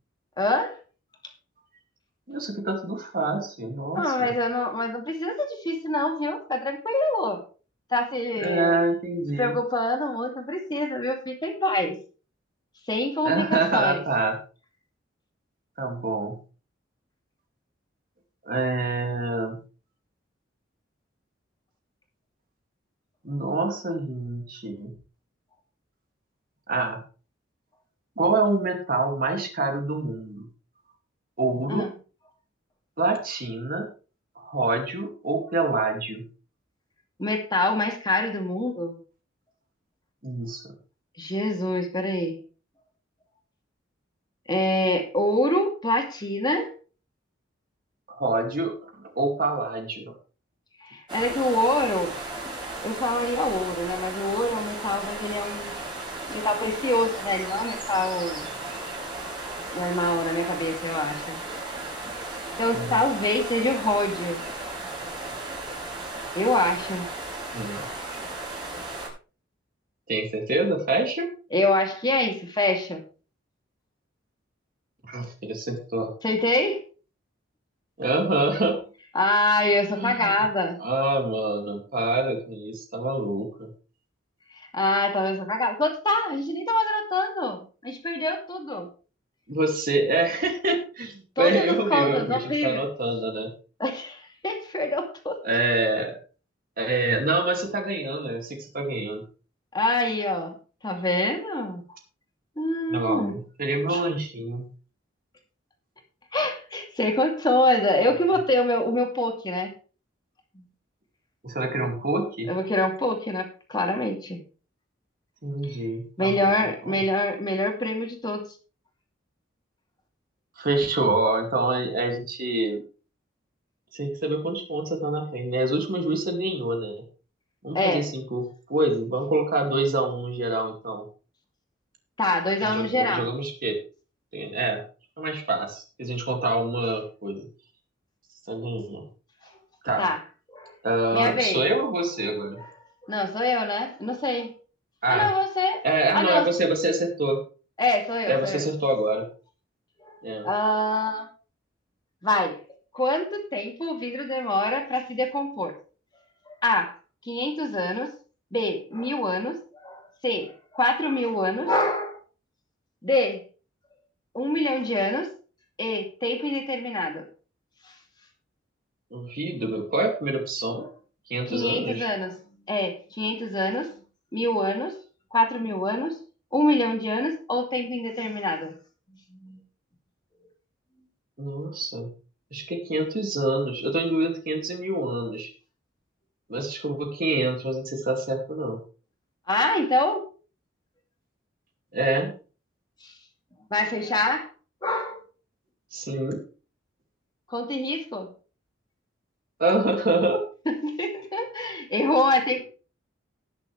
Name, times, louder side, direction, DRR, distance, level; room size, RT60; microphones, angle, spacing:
voice 1, 0.4-0.8 3.9-7.4 7.9-8.8 9.4-12.0 12.9-14.0 31.7-31.9 37.2-39.0 41.2-42.4 44.5-46.7 50.8-52.2 52.8-55.9 56.3-58.5 59.7-61.4 62.6-64.4 66.3-67.1 67.7-67.8 71.5-73.0 76.2-76.8 79.1-80.8 84.7-88.9 91.4-92.8 93.8-95.4 99.7-100.5 100.8-101.8 102.6-103.4 103.9-104.0 106.3-109.7 110.6-110.7 112.5-114.4 115.6-115.7 116.2-118.5 127.7-128.1 132.2-133.3 140.0-140.2 140.5-140.7 141.1-141.6 142.6-142.7 143.0-144.5 145.1-145.8 146.1-146.5 147.8-148.6 150.0-150.1 150.4-151.3 152.2-152.6 152.9-155.8 156.6-156.9 157.3-158.1 158.5-162.2 163.0-163.4 164.3-165.3 165.8-167.2 171.5-172.4 172.7-174.0 174.3-175.0 175.3-176.2 176.5-178.8 179.3-179.6 189.5-190.2 193.7-194.5 194.8-195.2 197.5-198.3 200.7-202.6, left 1 dB, 20° left, 3 dB, 2.5 m, -25 dB
voice 2, 2.3-4.3 8.4-9.6 13.2-14.4 15.8-16.4 18.4-19.6 23.2-25.0 26.7-27.0 28.2-30.5 31.4-31.9 33.0-33.9 34.4-36.3 40.2-40.7 48.2-50.1 62.7-63.0 67.5-67.8 70.1-71.3 75.1-76.1 78.0-78.8 80.0-80.3 80.8-83.7 89.5-93.5 95.4-96.2 96.8-99.2 102.9-104.7 111.4-112.5 115.4-117.0 120.6-122.8 123.9-127.0 127.6-131.0 132.6-133.8 134.3-134.8 135.2-137.4 138.5-139.0 139.8-140.1 140.8-142.6 145.0-145.3 145.8-147.4 148.3-149.3 150.2-150.5 169.1-170.9 171.3-172.1 181.4-182.1 182.5-185.5 186.5-188.8 191.9-192.3 195.9-196.4 199.6-200.4, right 2 dB, 50° right, 3 dB, 2.5 m, -26 dB
sound 1, 51.1-69.1, right 2 dB, 25° right, 5.0 m, -35 dB
18.5 x 7.0 x 3.4 m, 0.36 s
head